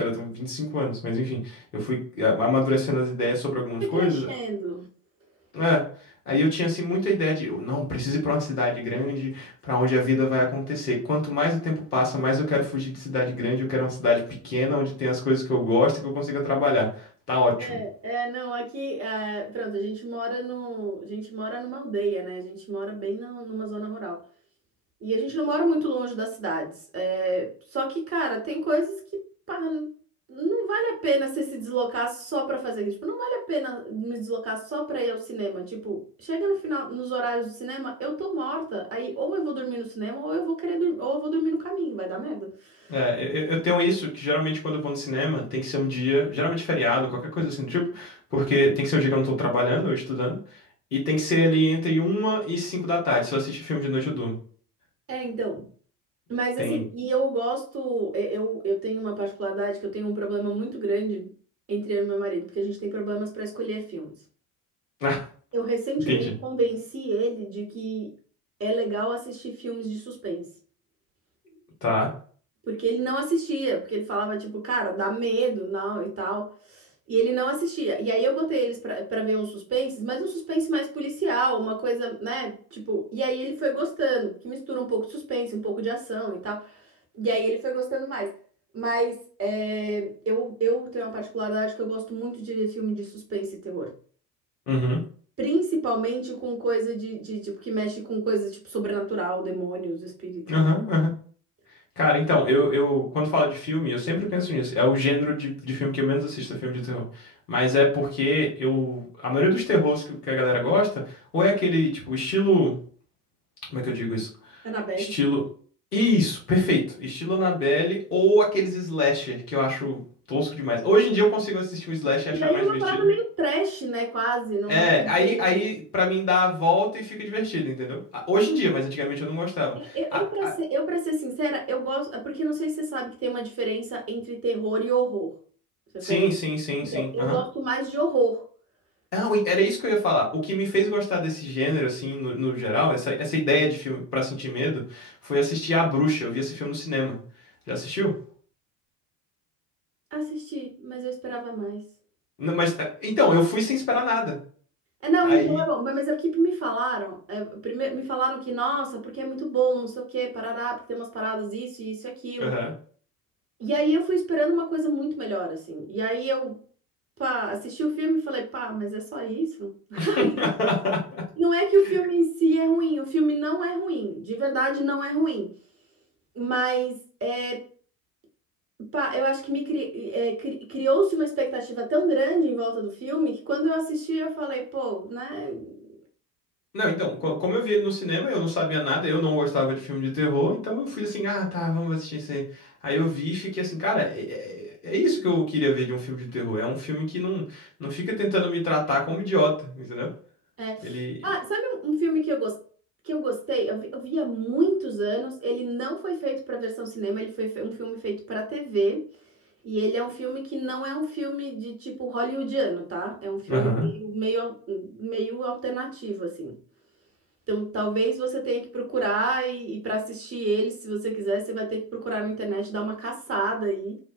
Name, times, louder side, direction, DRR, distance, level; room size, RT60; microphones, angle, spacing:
voice 1, 0.0-4.3 5.5-5.8 6.3-17.8 42.9-50.4 50.9-54.3 56.6-56.8 65.0-65.2 66.1-66.3 71.8-72.1 94.7-95.0 100.5-101.1 102.0-112.8 113.7-114.6 115.0-115.4 115.9-120.0 120.3-123.1 124.7-130.5 136.0-137.4 139.1-147.2 147.7-148.1 152.4-152.7 153.0-154.4 155.2-155.5 162.4-162.7 170.0-171.2 186.7-200.1 200.8-201.3 213.5-213.9, left 1 dB, 90° left, -2 dB, 0.9 m, -24 dB
voice 2, 3.8-4.9 17.6-24.2 25.0-29.2 29.5-29.9 30.3-42.5 42.8-42.9 55.1-55.7 56.3-61.3 61.7-64.1 65.5-68.1 68.6-70.5 72.7-86.7 87.1-88.3 88.7-93.9 95.4-100.7 114.6-115.2 122.3-125.6 129.9-135.3 135.9-136.3 136.8-138.4 150.1-151.8 155.0-162.5 163.6-166.6 167.2-170.5 171.4-175.5 176.3-177.6 178.9-185.7 200.6-202.5 203.0-209.1 209.6-216.5 217.5-224.0, right 2 dB, 30° right, 2 dB, 1.0 m, -27 dB
2.6 x 2.0 x 2.5 m, 0.43 s
figure-of-eight pair, 50°, 45 cm